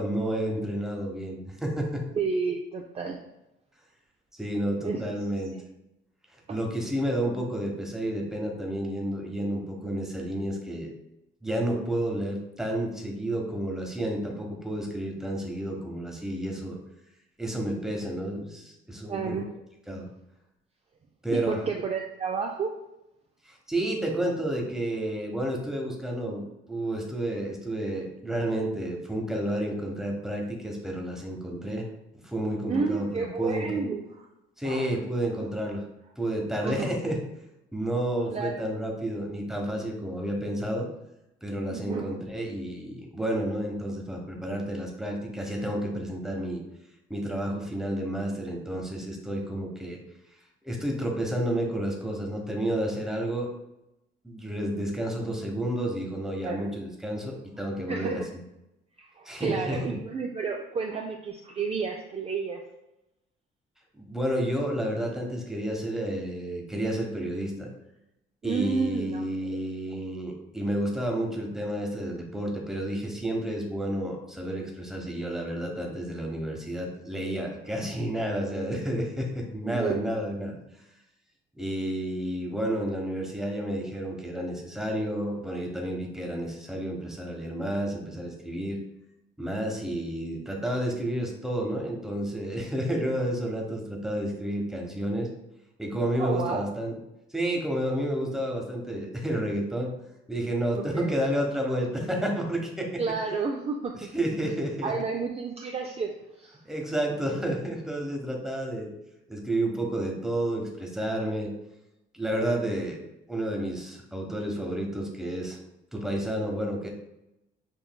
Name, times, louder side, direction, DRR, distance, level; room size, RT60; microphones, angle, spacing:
voice 1, 0.0-2.0 4.4-5.6 6.5-10.9 11.4-16.8 17.4-19.4 19.9-20.1 21.2-21.6 23.5-31.9 32.2-33.9 34.6-35.8 36.2-37.2 37.7-40.9 41.4-46.6 47.1-50.0 50.6-53.5 54.2-58.2 59.2-59.8 64.0-67.7 68.4-80.6 81.6-88.8 89.4-95.3 95.8-96.9 97.3-99.9 100.3-103.0 103.9-104.9 106.6-108.9 109.3-111.5 112.1-113.0 113.3-115.6 115.9-116.9, right 1 dB, ahead, 0 dB, 1.0 m, -30 dB
voice 2, 2.2-3.2 4.8-5.1 6.5-6.6 19.1-19.5 21.3-22.8 32.7-34.0 34.6-34.9 36.6-36.9 38.3-38.6 41.7-42.1 56.4-56.7 57.9-58.3 59.0-62.6 68.4-69.2 79.6-80.0 96.2-96.7 100.8-101.1 103.0-104.0 104.8-106.6, right 5 dB, 30° right, 2 dB, 0.4 m, -31 dB
6.3 x 2.5 x 2.2 m, 0.88 s
cardioid pair, 90°, 20 cm